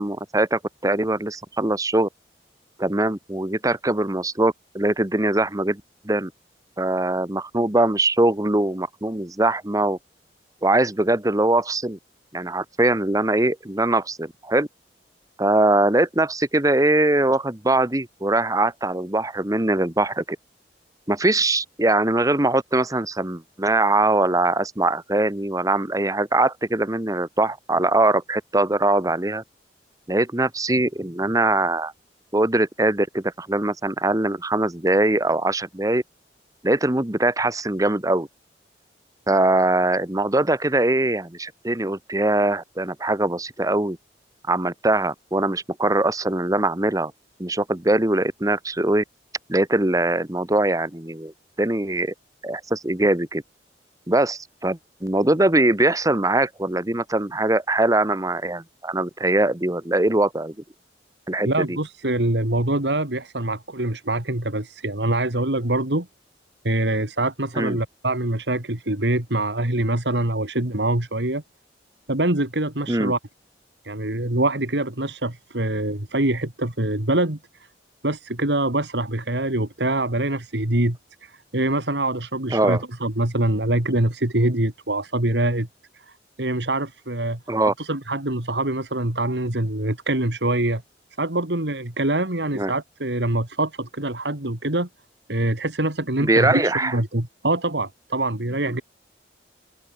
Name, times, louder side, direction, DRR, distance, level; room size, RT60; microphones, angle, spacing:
voice 1, 0.0-2.1 2.8-6.3 6.8-10.0 10.6-12.0 12.3-14.7 15.4-20.2 21.1-29.4 30.1-31.9 32.3-36.0 36.6-38.3 39.3-44.0 44.5-47.1 47.4-49.0 49.5-51.3 51.6-52.1 52.4-53.4 54.1-60.5 61.3-61.8 67.5-67.8 72.9-73.1 82.5-82.8 87.5-87.7 92.5-92.7 96.2-97.0, right 2 dB, 20° right, 1.3 m, -22 dB
voice 2, 61.4-66.1 66.6-71.4 72.1-73.2 73.8-77.4 78.0-85.7 86.1-87.4 87.8-90.8 91.2-94.9 95.3-98.8, right 1 dB, 80° right, 3.1 m, -24 dB
open air
head